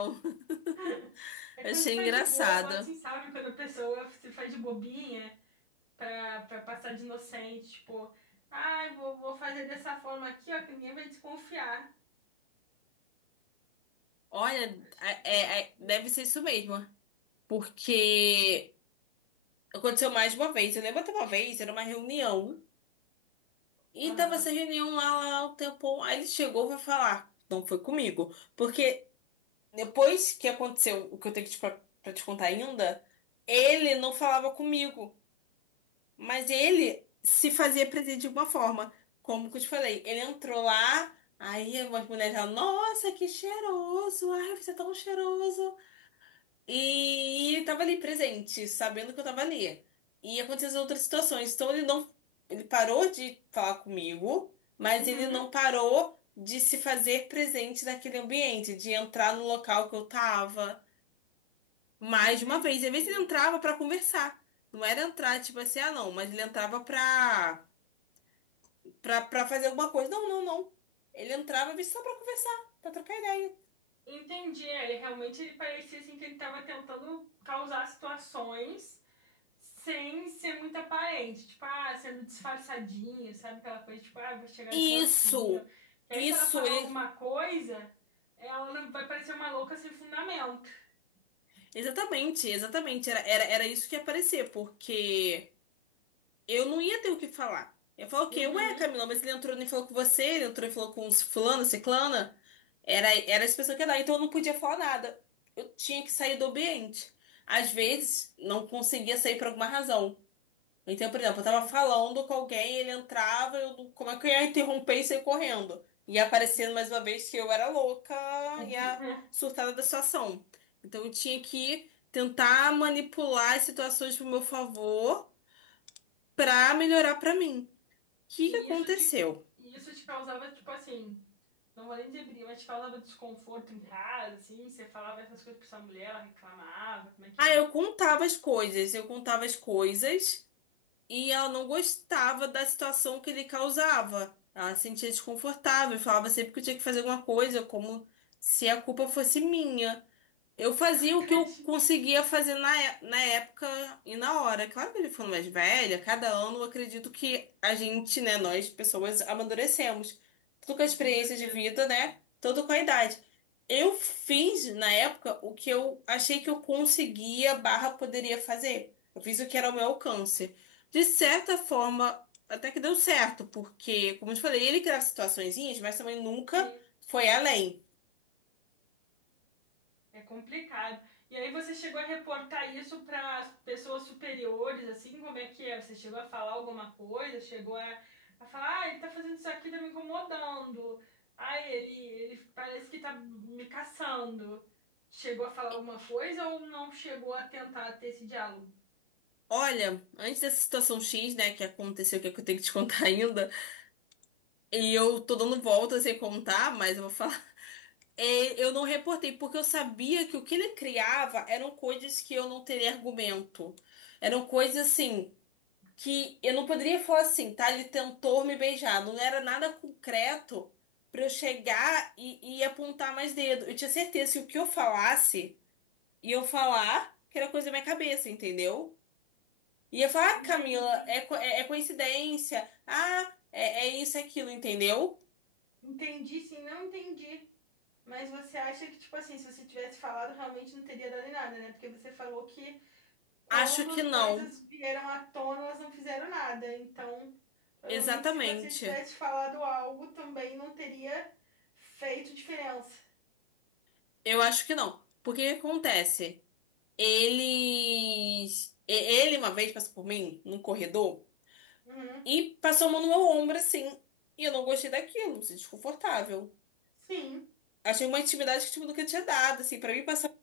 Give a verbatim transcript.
É quando você Achei faz de bobo, engraçado. assim, sabe? Quando a pessoa se faz de bobinha pra, pra passar de inocente, tipo, ai, vou, vou fazer dessa forma aqui, ó, que ninguém vai desconfiar. Olha, é, é- deve ser isso mesmo. Porque aconteceu mais de uma vez. Eu lembro até uma vez, era uma reunião. E tava essa Aham. reunião lá, lá o tempo. Aí ele chegou e vai falar. Não foi comigo. Porque depois que aconteceu o que eu tenho que te, pra, pra te contar ainda, ele não falava comigo. Mas ele se fazia presente de uma forma. Como que eu te falei? Ele entrou lá, aí as mulheres falaram, nossa, que cheiroso! Ai, você é tão cheiroso! E ele tava ali presente, sabendo que eu tava ali. E aconteceram outras situações. Então ele não. Ele parou de falar comigo, mas ele Uhum. não parou de se fazer presente naquele ambiente, de entrar no local que eu tava mais de uma vez. Às vezes ele entrava pra conversar. Não era entrar, tipo assim, ah, não, mas ele entrava pra, pra, pra fazer alguma coisa. Não, não, não. Ele entrava às vezes, só pra conversar, pra trocar ideia. Entendi, é, ele realmente ele parecia assim que ele estava tentando causar situações sem ser muito aparente, tipo, ah, sendo disfarçadinho, sabe? Aquela coisa, tipo, ah, vou chegar e tô aqui, ó. Isso! Que aí se ela Isso! falar Ele alguma coisa, ela não vai parecer uma louca sem fundamento. Exatamente, exatamente. Era, era, era isso que ia aparecer, porque eu não ia ter o que falar. Eu falo o quê? Ué, Uhum. Camila, mas ele entrou e falou com você, ele entrou e falou com fulano, ciclana. Era, era essa pessoa que ia dar, então eu não podia falar nada. Eu tinha que sair do ambiente. Às vezes, não conseguia sair por alguma razão. Então, por exemplo, eu tava É. falando com alguém, ele entrava, eu, não- como é que eu ia interromper e sair correndo? Ia aparecendo mais uma vez que eu era louca e a surtada da situação. Então, eu tinha que tentar manipular as situações pro meu favor pra melhorar pra mim. O que que E isso te, aconteceu? e isso te causava, tipo assim, não vou nem dizer briga, mas te causava desconforto em casa, assim, você falava essas coisas pra sua mulher, ela reclamava, como é que Ah, era? eu contava as coisas, eu contava as coisas e ela não gostava da situação que ele causava. Ela se sentia desconfortável, falava sempre que eu tinha que fazer alguma coisa, como se a culpa fosse minha. Eu fazia o que eu Acredito. conseguia fazer na, é- na época e na hora. Claro que ele foi mais velha, cada ano eu acredito que a gente, né, nós, pessoas, amadurecemos. Tanto com a Com experiência de certeza. vida, né? Tanto com a idade. Eu fiz, na época, o que eu achei que eu conseguia, barra, poderia fazer. Eu fiz o que era ao meu alcance. De certa forma, até que deu certo, porque, como eu te falei, ele criava situaçõezinhas, mas também nunca Sim. foi além. É complicado. E aí você chegou a reportar isso para pessoas superiores, assim, como é que é? Você chegou a falar alguma coisa? Chegou a, a falar, ah, ele tá fazendo isso aqui, tá me incomodando. Ah, ele, ele parece que tá me caçando. Chegou a falar alguma coisa ou não chegou a tentar ter esse diálogo? Olha, antes dessa situação X, né, que aconteceu, que é que eu tenho que te contar ainda, e eu tô dando volta sem contar, mas eu vou falar. É, eu não reportei, porque eu sabia que o que ele criava eram coisas que eu não teria argumento. Eram coisas assim, que eu não poderia falar assim, tá? Ele tentou me beijar. Não era nada concreto pra eu chegar e, e apontar mais dedo. Eu tinha certeza que o que eu falasse, ia eu falar que era coisa da minha cabeça, entendeu? Ia falar, ah, Camila, Entendi. é, co- é, é coincidência. Ah, é, é isso, é aquilo, entendeu? Entendi, sim, não entendi. Mas você acha que, tipo assim, se você tivesse falado, realmente não teria dado em nada, né? Porque você falou que Acho quando que as não. coisas vieram à tona, elas não fizeram nada. Então, provavelmente se você Exatamente. tivesse falado algo, também não teria feito diferença. Eu acho que não. Porque o que acontece? Eles. e- Ele uma vez passou por mim num corredor Uhum. e passou a mão no meu ombro assim. E eu não gostei daquilo, me senti desconfortável. Sim. Achei uma intimidade que tipo, nunca tinha dado, assim, pra mim passar.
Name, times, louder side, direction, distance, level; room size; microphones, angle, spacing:
voice 1, 0.0-0.8 1.2-2.8 14.3-16.9 17.5-18.7 19.7-22.6 23.9-27.2 27.5-29.0 29.7-31.8 32.0-33.0 33.5-35.1 36.2-38.9 39.2-41.1 41.4-45.8 46.7-49.8 50.2-52.1 52.5-54.5 54.8-60.8 62.0-64.3 64.7-67.6 69.0-70.7 71.1-73.5 84.7-85.6 86.1-86.9 91.7-95.5 96.5-97.7 98.0-102.3 102.9-105.2 105.6-107.1 107.5-110.1 110.9-115.8 116.1-119.0 119.4-120.4 120.9-121.8 122.1-125.2 126.4-127.7 128.3-129.4 137.4-140.4 141.1-148.1 148.5-150.0 150.6-160.2 160.7-162.1 162.4-163.2 163.7-168.9 169.2-170.5 170.9-172.2 172.5-176.7 177.1-177.8 199.5-203.9 204.7-207.9 208.2-215.3 216.0-220.7 221.1-225.5 226.2-228.9 229.9-235.2 243.5-244.5 247.9-249.0 254.3-255.0 255.2-256.3 257.0-261.2 262.3-264.0 264.4-266.5 267.8-270.3, left 11 dB, 55° left, 0.6 m, -30 dB
voice 2, 0.8-1.1 1.6-2.8 3.0-5.3 6.0-8.2 8.5-11.9 15.3-15.4 24.0-24.4 55.0-55.4 62.2-62.7 63.0-63.2 74.1-78.9 79.2-79.3 79.6-85.6 86.1-87.9 88.4-90.8 98.3-98.8 111.5-111.7 118.6-119.2 128.5-129.0 129.6-131.2 131.8-137.5 150.9-151.8 161.0-161.6 176.5-176.8 180.1-191.1 191.4-194.6 195.1-198.7 230.4-231.1 235.8-237.4 238.1-243.1 243.5-247.3 247.8-251.3 251.8-253.1 261.9-262.3 267.1-267.4, right 1 dB, 10° right, 1.9 m, -40 dB
4.7 x 4.4 x 5.1 m
hypercardioid pair, 160°, 31 cm